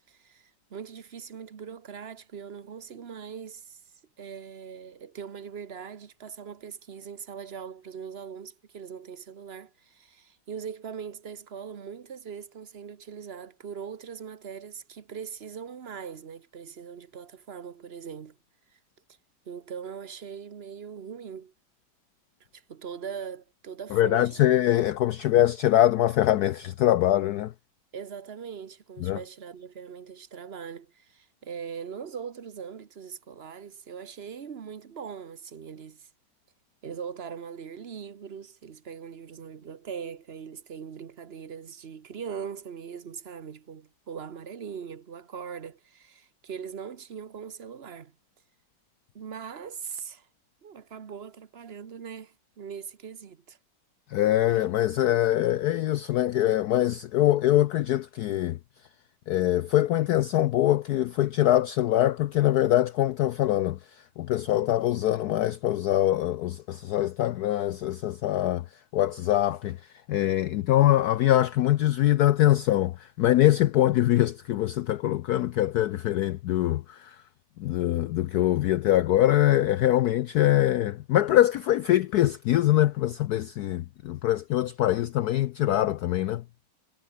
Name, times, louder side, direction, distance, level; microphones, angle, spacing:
voice 1, 0.1-3.8 4.2-18.4 18.7-18.8 19.5-21.5 22.5-24.5 24.8-24.9 27.9-36.1 36.8-48.1 49.1-50.3 50.6-53.6, right 7 dB, 40° right, 0.9 m, -41 dB
voice 2, 23.9-27.5 29.0-29.2 54.1-58.6 59.3-63.8 64.2-68.6 68.9-69.8 70.1-77.2 77.6-86.4, left 13 dB, 85° left, 0.8 m, -23 dB
omnidirectional pair, 2.3 m